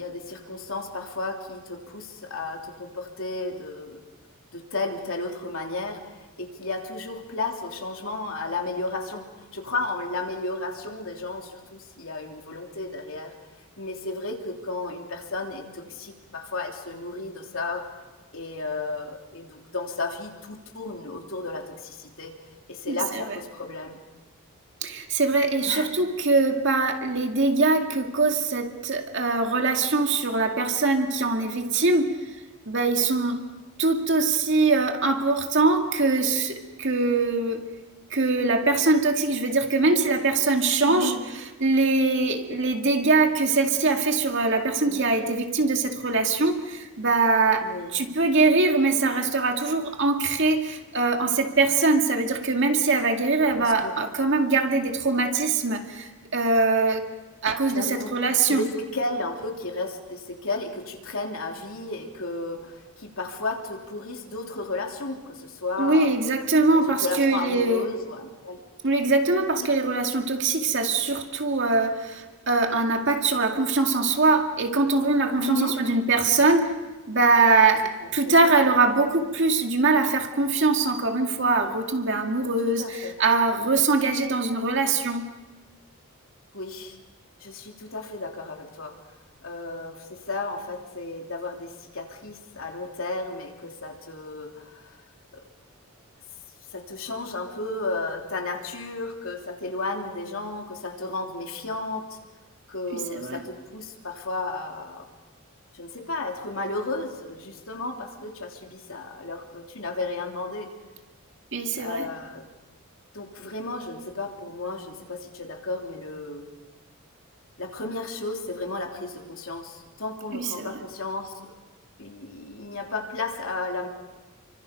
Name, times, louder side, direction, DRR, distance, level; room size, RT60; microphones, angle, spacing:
voice 1, 0.0-4.0 4.5-6.0 6.4-9.2 9.5-13.3 13.8-17.8 18.3-22.3 22.7-24.0 25.6-25.9 40.9-41.1 44.8-45.0 47.6-47.9 53.6-54.0 57.7-58.1 58.5-66.1 66.7-68.6 69.6-69.7 75.4-75.7 78.2-78.4 82.8-83.1 86.5-87.0 87.4-88.9 89.4-95.0 95.3-95.4 96.7-102.2 102.7-105.1 105.7-110.7 111.7-112.5 113.1-116.4 117.6-121.3 122.0-123.9, left 3 dB, 65° left, 2 dB, 3.2 m, -33 dB
voice 2, 22.9-23.4 24.8-32.2 32.7-33.4 33.8-37.7 38.1-41.2 41.6-57.1 57.4-58.6 65.8-67.9 68.8-76.7 77.1-85.3 102.9-103.4 111.5-112.1 120.3-120.7, right 3 dB, 55° right, 4 dB, 2.2 m, -22 dB
30.0 x 24.5 x 5.3 m, 1.2 s
head